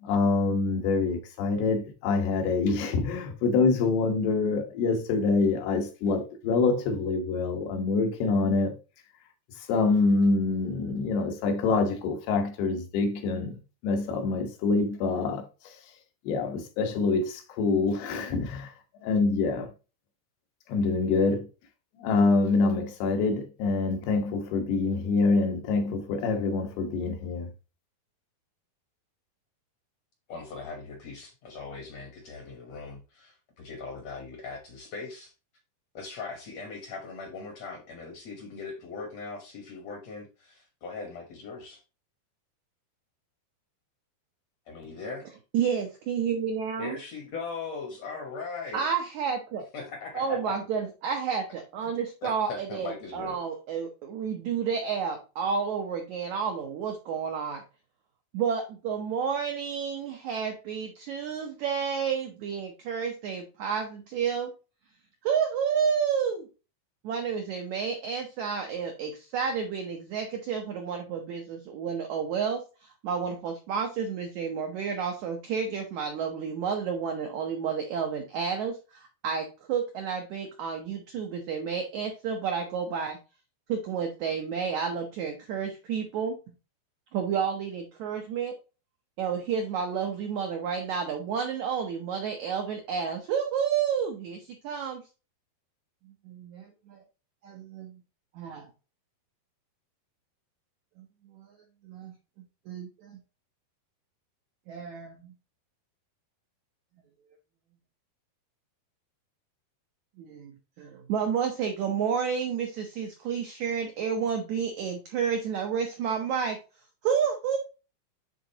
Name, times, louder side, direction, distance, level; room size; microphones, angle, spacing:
voice 1, 0.0-8.8 9.6-13.6 13.8-15.8 16.2-18.7 19.0-19.7 20.7-21.5 22.0-27.5, left 4 dB, 85° left, 3.3 m, -26 dB
voice 2, 30.3-35.3 35.9-41.8 44.7-45.2 46.8-48.8 49.7-50.5 51.8-51.9 52.2-53.4, left 4 dB, 65° left, 1.6 m, -39 dB
voice 3, 45.5-46.9 48.7-49.6 50.1-57.6 58.3-64.5 65.2-66.5 67.0-72.6 73.0-83.2 83.7-86.4 87.1-88.5 89.2-95.0 96.2-97.0 97.4-98.0 98.3-98.6 101.3-101.5 101.8-102.1 102.7-103.2 104.7-105.3 110.2-116.6 117.0-117.6, right 7 dB, 80° right, 1.7 m, -30 dB
10.0 x 3.8 x 2.8 m
omnidirectional pair, 4.5 m